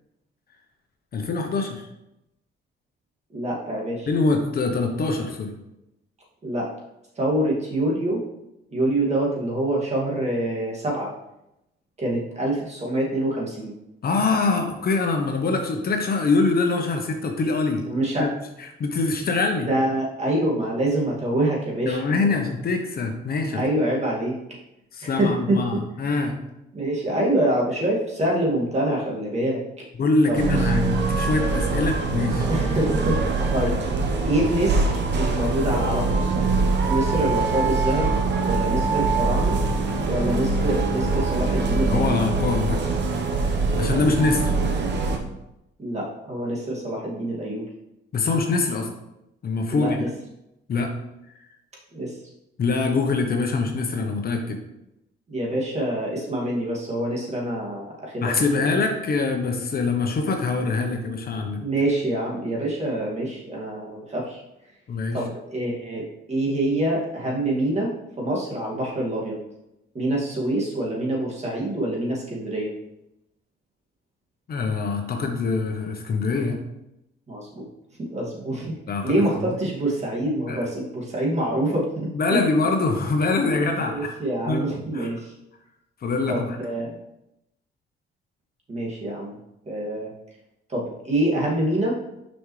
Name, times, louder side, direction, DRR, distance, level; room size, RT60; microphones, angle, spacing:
voice 1, 1.1-1.9 4.1-5.6 14.0-17.9 18.2-18.3 18.6-19.7 21.9-23.6 24.9-26.4 30.0-32.5 41.9-42.8 43.4-43.5 43.8-44.5 48.1-48.9 49.4-50.0 50.7-51.0 52.6-54.6 58.2-61.7 64.9-65.2 74.5-76.6 78.9-79.2 80.5-80.6 82.1-84.2 84.5-84.7 84.9-85.1 86.0-86.6, left 3 dB, 50° left, 3 dB, 1.0 m, -24 dB
voice 2, 3.3-4.1 6.4-6.7 7.2-8.2 8.7-11.1 12.0-13.7 17.8-18.3 19.7-22.5 23.5-24.4 25.0-25.6 26.7-29.6 30.3-30.7 32.5-33.2 33.5-33.8 34.2-36.3 36.8-39.6 40.0-42.2 45.8-47.6 49.7-50.1 51.9-52.2 55.3-58.7 61.6-64.4 65.1-67.9 68.2-69.4 69.9-72.7 77.3-77.7 78.0-78.7 79.0-81.9 82.3-82.4 83.8-85.3 86.3-86.9 88.7-89.4 89.7-90.1 90.7-92.0, right 1 dB, 35° right, -3 dB, 2.3 m, -26 dB
sound 1, 30.3-45.2, right 3 dB, 60° right, 1.0 m, -23 dB
6.3 x 5.4 x 3.2 m, 0.88 s
cardioid pair, 90°, 20 cm